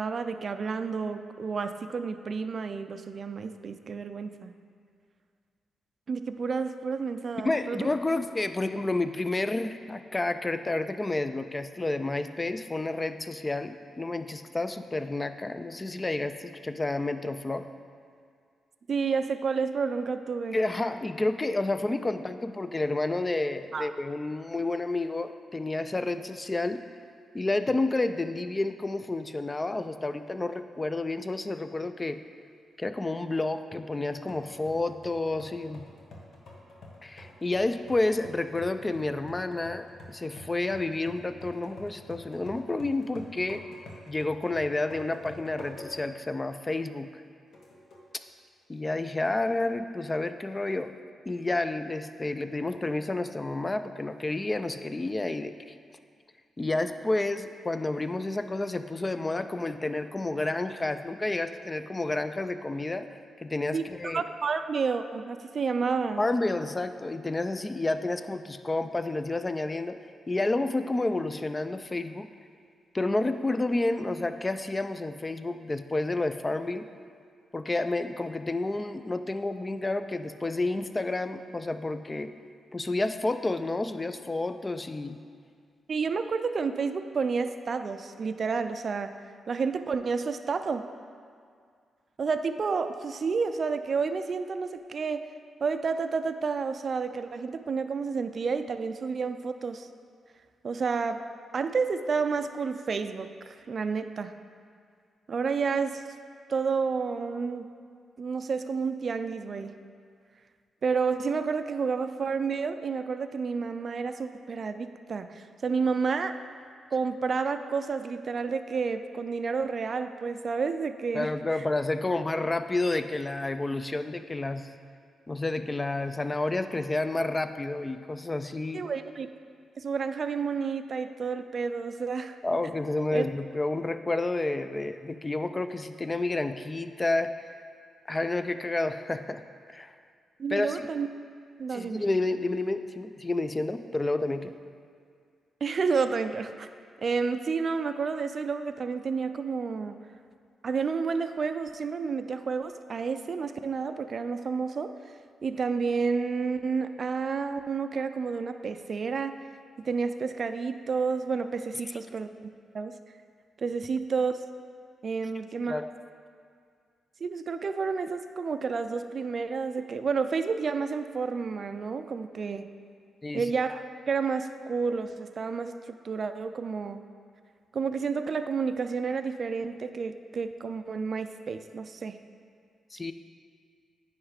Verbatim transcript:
de que hablando o así con mi prima y lo subía a MySpace, qué vergüenza. De que puras, puras mensajes. Yo me, yo me acuerdo que, por ejemplo, mi primer, acá, que ahorita, ahorita que me desbloqueaste lo de MySpace, fue una red social, no manches, que estaba súper naca, no sé si la llegaste a escuchar, que se llama Metroflog. Sí, ya sé cuál es, pero nunca tuve. Ajá, y creo que, o sea, fue mi contacto porque el hermano de, de un muy buen amigo tenía esa red social. Y la neta nunca le entendí bien cómo funcionaba, o sea, hasta ahorita no recuerdo bien, solo se recuerdo que, que era como un blog que ponías como fotos y... Y ya después recuerdo que mi hermana se fue a vivir un rato, no me acuerdo si Estados Unidos, no me acuerdo bien por qué llegó con la idea de una página de red social que se llamaba Facebook. Y ya dije, ah, pues a ver qué rollo. Y ya este, le pedimos permiso a nuestra mamá porque no quería, no se quería y de qué. Y ya después, cuando abrimos esa cosa, se puso de moda como el tener como granjas. ¿Nunca llegaste a tener como granjas de comida que tenías sí, que... Farmville, así se llamaba. Farmville, exacto. Y tenías así, y ya tenías como tus compas y los ibas añadiendo. Y ya luego fue como evolucionando Facebook. Pero no recuerdo bien, o sea, qué hacíamos en Facebook después de lo de Farmville. Porque me, como que tengo un... No tengo bien claro que después de Instagram, o sea, porque... Pues subías fotos, ¿no? Subías fotos y... Sí, yo me acuerdo que en Facebook ponía estados, literal, o sea, la gente ponía su estado. O sea, tipo, pues sí, o sea, de que hoy me siento no sé qué, hoy ta, ta, ta, ta, ta, o sea, de que la gente ponía cómo se sentía y también subían fotos. O sea, antes estaba más cool Facebook, la neta. Ahora ya es todo, no sé, es como un tianguis, güey. Pero sí me acuerdo que jugaba Farmville y me acuerdo que mi mamá era súper adicta. O sea, mi mamá compraba cosas literal de que con dinero real, pues, ¿sabes? De que... Claro, claro, para hacer como más rápido de que la evolución, de que las, no sé, de que las zanahorias crecieran más rápido y cosas así. Sí, güey, su granja bien bonita y todo el pedo, o sea... Ah, porque se me desbloqueó un recuerdo de, de, de que yo me acuerdo que sí tenía mi granjita. Ay, no, qué cagado. Pero sí, no, sí, sí, dime, dime, dime, dime, sí, sígueme diciendo, pero luego también qué. Luego también qué. Um, sí, no, me acuerdo de eso y luego que también tenía como... Habían un buen de juegos, siempre me metía a juegos, a ese más que nada porque era el más famoso y también a uno que era como de una pecera y tenías pescaditos, bueno, pececitos, perdón, ¿sabes? Pececitos, um, ¿qué más? Claro. Sí, pues creo que fueron esas como que las dos primeras de que, bueno, Facebook ya más en forma, ¿no? Como que sí, sí. Ya que era más cool, o sea, estaba más estructurado, como, como que siento que la comunicación era diferente que, que como en MySpace, no sé. Sí,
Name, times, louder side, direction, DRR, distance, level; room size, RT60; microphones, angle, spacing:
voice 1, 0.0-4.5 6.1-7.9 18.9-20.6 23.7-23.9 63.7-66.2 85.9-89.1 89.5-90.9 92.2-95.2 95.6-99.9 100.6-101.2 101.5-104.3 105.3-106.0 106.5-107.7 108.2-109.7 110.8-116.4 116.9-121.6 128.7-129.3 129.8-132.4 133.1-133.3 140.4-141.1 141.6-142.1 145.6-146.7 147.0-150.0 150.6-154.9 155.4-159.3 159.8-162.3 162.7-163.0 163.6-164.4 165.0-165.8 167.2-172.7 173.3-177.0 177.7-182.2, right 5 dB, 50° right, 9 dB, 0.3 m, -30 dB
voice 2, 7.4-17.6 20.5-26.8 27.3-32.2 32.8-35.9 37.0-43.6 44.1-47.1 48.1-48.2 48.7-50.9 51.3-55.8 56.6-63.1 63.4-64.2 66.2-70.0 70.3-72.3 72.9-76.9 77.5-82.3 82.7-85.2 121.1-124.8 125.3-128.8 132.4-137.3 138.1-139.4 139.7-139.9 140.5-140.8 141.7-144.5 165.2-165.3 165.7-165.9 173.2-173.4 182.9-183.1, left 2 dB, 25° left, 10 dB, 0.4 m, -30 dB
sound 1, 34.3-46.2 46.7-46.8 47.5-48.1, left 1 dB, 70° left, 1.2 m, -48 dB
9.6 x 3.2 x 5.0 m, 2.2 s
cardioid pair, 75°, 0 cm